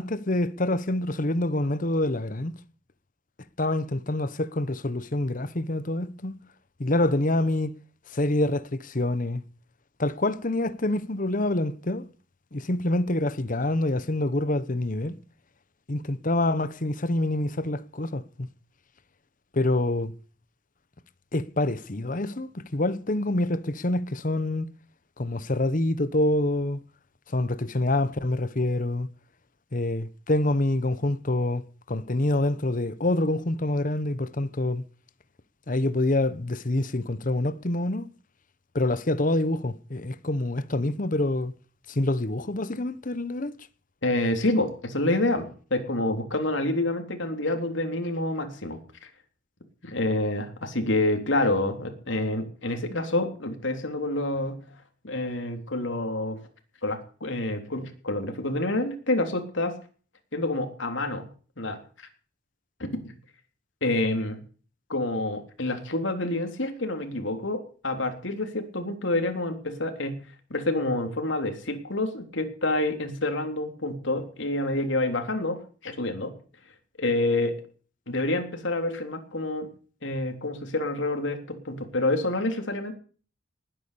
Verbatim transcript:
Antes de estar haciendo, resolviendo con el método de Lagrange, estaba intentando hacer con resolución gráfica todo esto. Y claro, tenía mi serie de restricciones. Tal cual tenía este mismo problema planteado. Y simplemente graficando y haciendo curvas de nivel, intentaba maximizar y minimizar las cosas, po. Pero es parecido a eso, porque igual tengo mis restricciones que son como cerradito todo. Son restricciones amplias, me refiero. Eh, tengo mi conjunto contenido dentro de otro conjunto más grande y por tanto ahí yo podía decidir si encontraba un óptimo o no, pero lo hacía todo a dibujo. E- Es como esto mismo, pero sin los dibujos, básicamente, el Lagrange. Eh, sí, pues, esa es la idea. Es como buscando analíticamente candidatos de mínimo o máximo. Eh, así que, claro, en, en ese caso, lo que está diciendo con los, eh, con los, con las, eh, cu- con los gráficos de nivel, en este caso estás viendo como a mano, nada. Em, como en las curvas de Lien, si es que no me equivoco, a partir de cierto punto debería como empezar eh, verse como en forma de círculos que estáis encerrando un punto y a medida que vais bajando o subiendo, eh, debería empezar a verse más como eh, cómo se cierra alrededor de estos puntos, pero eso no necesariamente.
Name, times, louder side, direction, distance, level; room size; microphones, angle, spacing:
voice 1, 0.0-2.5 3.6-6.4 6.8-7.7 8.1-9.4 10.0-12.1 12.5-15.2 15.9-18.5 19.5-20.1 21.3-24.7 25.2-26.8 27.3-29.1 29.7-34.8 35.7-38.1 38.7-41.5 41.9-43.5, left 1 dB, 45° left, 1.0 m, -26 dB
voice 2, 44.0-49.1 49.8-54.6 55.0-56.4 56.8-59.7 60.3-61.3 61.6-62.1 62.9-63.1 63.8-64.4 64.9-70.2 70.5-76.3 77.0-77.6 78.1-79.7 80.0-82.9, left 2 dB, 75° left, 3.5 m, -28 dB
19.5 x 9.7 x 7.0 m
head